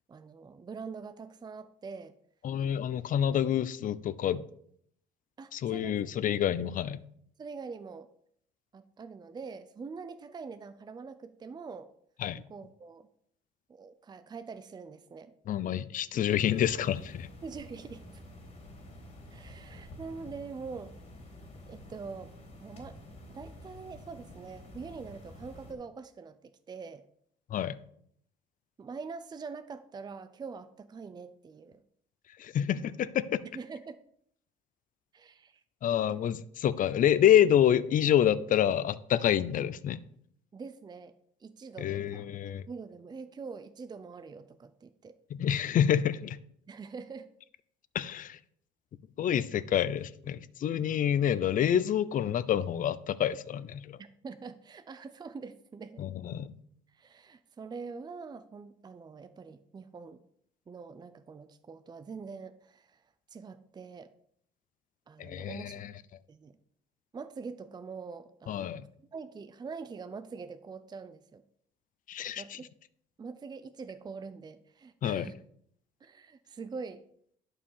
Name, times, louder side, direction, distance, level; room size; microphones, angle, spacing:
voice 1, 0.1-2.1 5.4-6.0 7.4-8.1 8.7-11.9 12.5-13.1 13.7-15.3 17.4-18.2 19.3-20.9 21.7-22.3 22.6-23.0 23.3-27.0 28.8-31.8 33.5-34.0 35.1-35.6 40.5-41.1 41.4-42.3 42.7-45.2 46.7-47.3 54.0-56.1 56.9-60.2 60.7-63.0 63.3-64.1 65.1-65.8 66.3-66.5 67.1-71.4 72.4-72.7 73.2-75.3 76.0-77.0, right 5 dB, 25° right, 0.6 m, -44 dB
voice 2, 2.4-4.4 5.5-7.0 12.2-12.4 15.5-17.3 27.5-27.8 32.4-33.4 35.8-40.0 41.8-42.7 45.3-46.4 47.9-48.4 49.2-54.0 56.0-56.5 65.2-65.9 68.5-68.8 72.1-72.6 75.0-75.3, left 10 dB, 50° left, 0.7 m, -27 dB
sound 1, 16.3-25.7, left 1 dB, 35° left, 3.2 m, -49 dB
11.5 x 4.8 x 7.3 m
cardioid pair, 110°, 17 cm